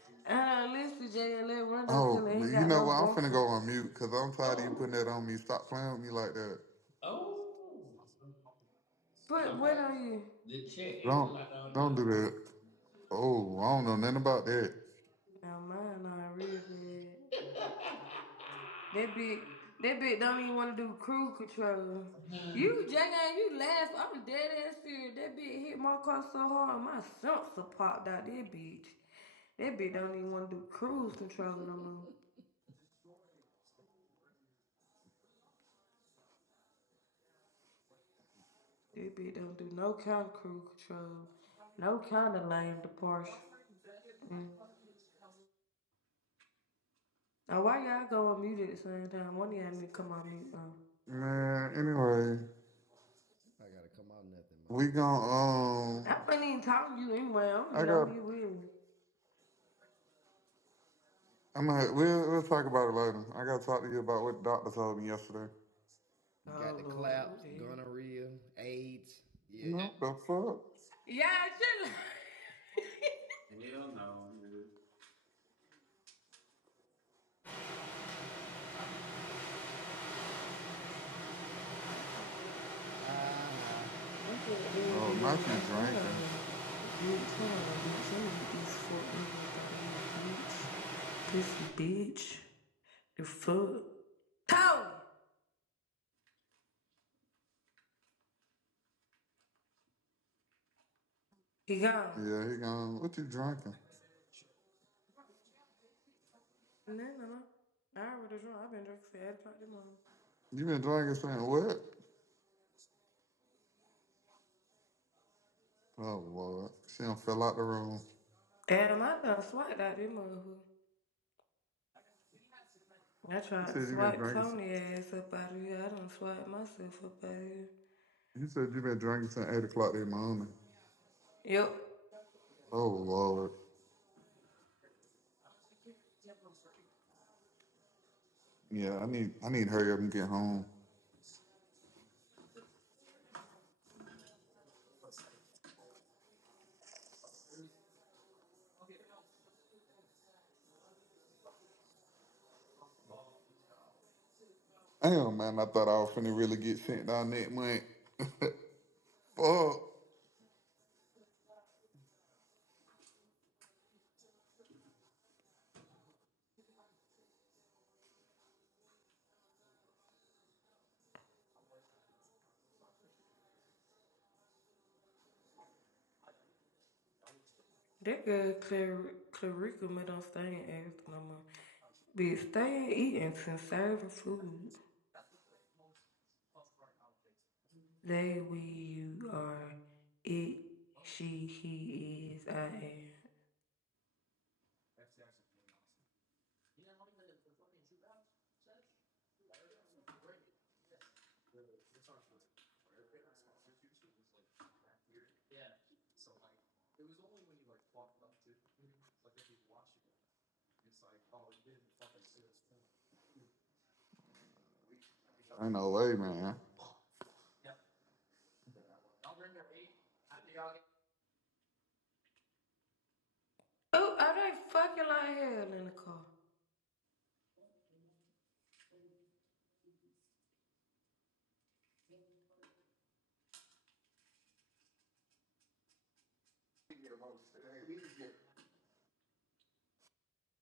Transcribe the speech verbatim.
Uh, listen, Jay, and let run up till Oh, he you got know no what? I'm finna go on mute because I'm tired of you putting that on me. Stop playing with me like that. Oh. Put what on you? The check Don't don't do that. Oh, I don't know nothing about that. Oh, mine not real bad. That big, that big don't even want to do cruise control. You, Jay, you laugh. I'm dead ass serious. That bitch hit my car so hard, my sensor popped out. That bitch. That bitch don't even want to do cruise control no more. That bitch don't do no kind of cruise control. No kind of lane departure. Mm. Now, why y'all go on mute at the same time? One of y'all need to come on mute. Um. Man, anyway. I gotta come out nothing. Man. We gon' um. I wasn't even talking to you anyway. I'm I got. You with me. I'm gonna. We'll we'll talk about it later. I gotta talk to you about what the doctor told me yesterday. You got oh, the claps, okay. Gonorrhea, AIDS. Yeah. What the fuck? Yeah, chill. Hell no, dude. Oh, not you drinking. Pussy bitch. The fuck. Tony! He gone. Yeah, he gone. What you drinking? No, no, no. I already drunk. I've been drinking since eight o'clock this morning. You been drinking since what? Oh, Lord. She done fell out the room. Damn, I done swiped out this motherfucker. I tried to swipe Tony ass up out of here. I done swiped myself up out of here. You said you been drinking since eight o'clock this morning. Yep. Oh, Lord. Yeah, I need I need to hurry up and get home. Damn, man, I thought I was finna really get sent down that month. Fuck. That girl, Clar- Clarica, me don't stay in ass no more. Bitch, stay eating and serving food. They, we, you are, it, she, he is, I am. Ain't no way, man. Oh, are they fucking like hell in the car?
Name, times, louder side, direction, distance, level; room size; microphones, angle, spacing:
voice 1, 0.2-3.4 9.3-10.2 15.4-17.3 18.9-19.4 19.8-22.1 22.5-32.1 39.0-41.3 41.8-43.4 44.3-44.6 47.5-50.8 56.0-58.7 66.5-67.1 67.5-67.6 71.1-73.1 80.9-81.0 81.9-83.3 84.2-86.4 86.8-92.4 93.2-93.8 94.5-95.0 101.7-102.3 106.9-107.4 107.9-110.0 118.7-120.6 123.2-127.7 131.4-131.7 178.0-181.7 182.1-184.7 188.0-189.7 190.2-190.6 191.0-193.1 223.9-226.2, left 3 dB, 55° left, 2.2 m, -36 dB
voice 2, 1.9-6.6 11.0-11.3 11.7-12.3 13.1-14.8 41.6-41.7 43.3-43.4 43.8-44.2 45.2-45.3 51.1-52.5 54.7-56.1 57.7-58.1 61.5-65.5 69.6-70.6 84.9-86.2 102.2-103.8 110.5-111.8 116.0-118.0 122.5-122.6 123.7-124.4 128.3-130.5 132.1-132.2 132.7-133.5 136.2-136.3 138.7-140.7 142.6-142.7 147.5-147.7 148.9-149.2 153.1-153.2 155.0-157.8 158.2-158.5 159.4-159.8 205.5-205.7 208.0-208.1 215.5-216.9 217.6-217.7 219.2-219.9 220.3-220.8 237.0-237.4 237.6-238.3, right 2 dB, 15° right, 0.9 m, -34 dB
voice 3, 4.4-4.8 7.0-8.3 9.4-9.8 10.4-12.1 12.9-13.2 15.3-15.7 16.4-17.0 17.3-19.9 20.2-20.5 22.2-22.7, left 1 dB, 35° left, 6.0 m, -44 dB
voice 4, 31.4-32.5 53.6-54.8 66.4-69.2 69.5-69.9 83.0-84.0, right 5 dB, 45° right, 0.8 m, -44 dB
voice 5, 73.5-74.7 75.0-75.1 76.1-76.4 92.3-92.4 134.2-134.7 141.1-141.2 141.8-142.1 142.4-142.7 143.3-143.5 144.0-144.3 145.2-145.4 145.6-145.8 163.0-163.1 164.7-164.8 165.7-165.9 177.3-177.4 187.7-187.9 200.1-200.2 201.2-201.3 202.6-202.7 204.6-204.7 209.4-209.5 212.0-212.1 219.2-219.3 227.6-228.1 228.7-229.1 229.8-229.9 232.1-232.3 232.6-232.7 233.5-233.7 238.0-238.3 238.6-238.7, right 3 dB, 85° right, 3.5 m, -54 dB
sound 1, 77.4-91.7, right 1 dB, 10° left, 7.3 m, -42 dB
29.0 x 12.0 x 9.3 m
head